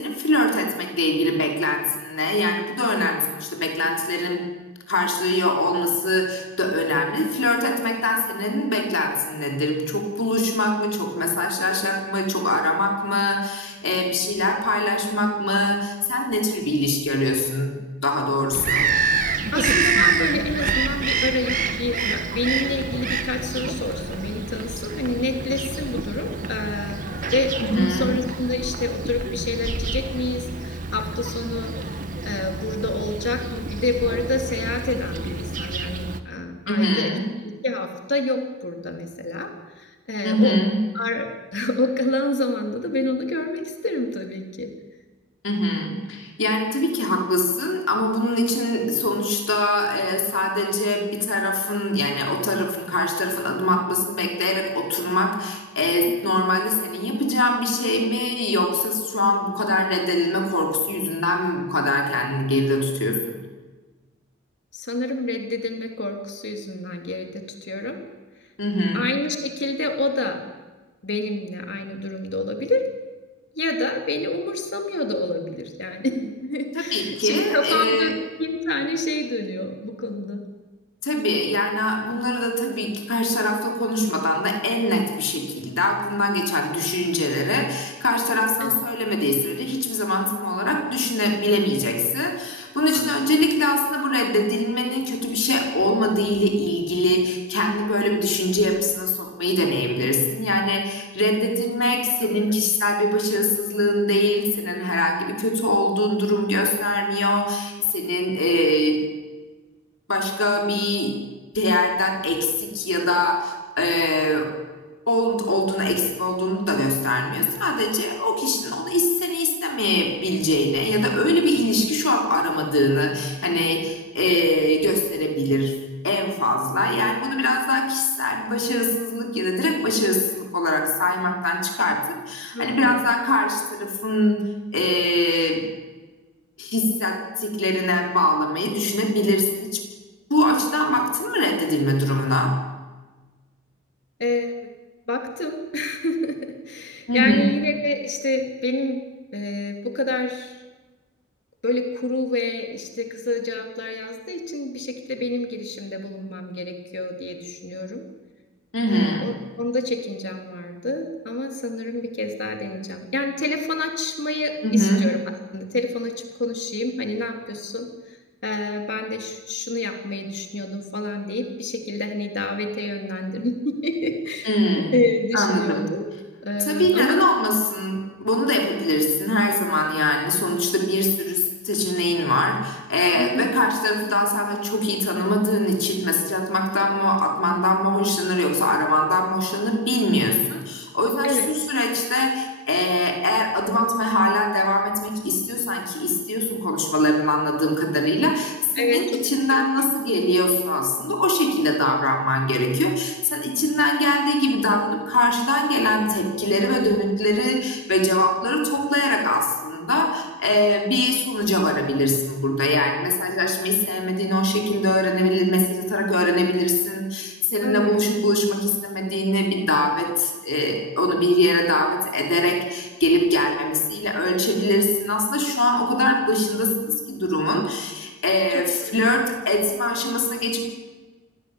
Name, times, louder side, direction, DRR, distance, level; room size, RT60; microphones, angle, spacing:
voice 1, 0.0-4.4 4.9-17.7 18.0-18.9 27.6-28.1 36.7-37.2 40.2-40.8 45.4-63.4 68.6-69.0 76.7-78.1 81.0-109.0 110.1-111.2 111.5-114.5 115.1-125.7 126.0-134.4 134.7-135.6 136.6-139.7 140.3-142.5 147.1-147.5 158.7-159.3 164.6-165.1 174.4-174.9 175.3-175.8 176.7-199.0 199.3-230.6, left 1 dB, 90° left, 2 dB, 5.6 m, -22 dB
Bird vocalization bird call bird song, 18.5-36.2, right 5 dB, 45° right, 1.5 m, -27 dB
voice 2, 19.5-37.1 37.6-40.6 40.9-44.7 56.0-56.3 64.7-68.0 68.9-70.4 71.0-72.9 73.6-80.4 88.6-88.7 92.9-93.3 102.2-102.6 132.5-133.0 144.2-144.7 145.1-149.0 149.3-150.6 151.6-158.0 158.9-165.2 165.5-167.9 168.4-176.1 176.4-177.3 183.1-183.5 191.2-191.5 198.8-199.9 217.6-218.1 228.5-229.2, left 2 dB, 60° left, 4 dB, 3.5 m, -27 dB
25.5 x 18.0 x 9.0 m, 1.2 s
head